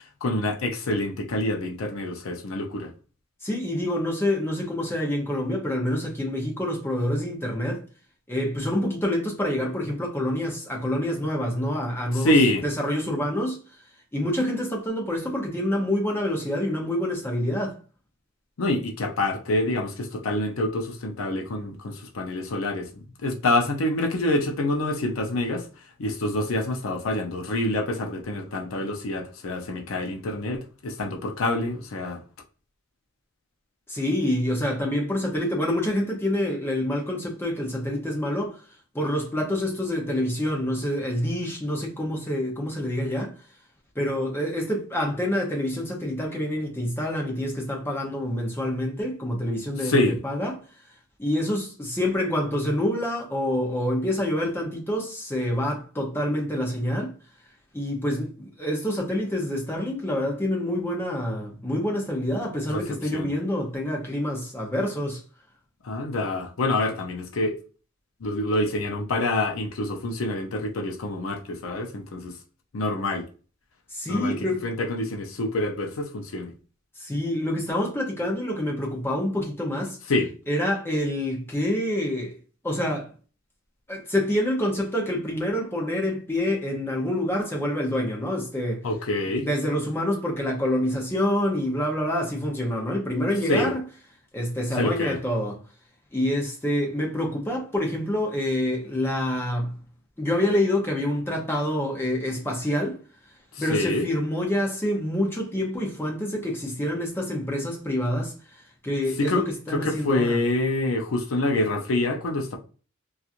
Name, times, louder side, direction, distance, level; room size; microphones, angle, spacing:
voice 1, 0.2-2.9 12.1-12.6 18.6-22.9 23.2-25.7 26.0-32.2 49.8-50.2 62.7-63.3 65.8-67.6 68.2-72.3 72.7-73.2 74.1-74.4 74.6-76.5 80.1-80.3 88.8-89.5 93.5-93.7 94.7-95.2 103.5-104.1 109.2-109.4 109.7-112.6, left 2 dB, 75° left, 0.5 m, -26 dB
voice 2, 3.4-7.8 8.3-12.4 12.6-13.6 14.1-17.8 33.9-38.6 38.9-43.3 44.0-50.6 51.2-57.1 57.7-65.2 73.9-74.6 77.0-80.0 80.5-82.4 82.6-83.1 83.9-88.8 89.4-93.8 94.3-95.6 96.1-99.8 100.2-103.0 103.6-110.4, left 1 dB, 10° left, 0.6 m, -27 dB
2.8 x 2.4 x 2.4 m
head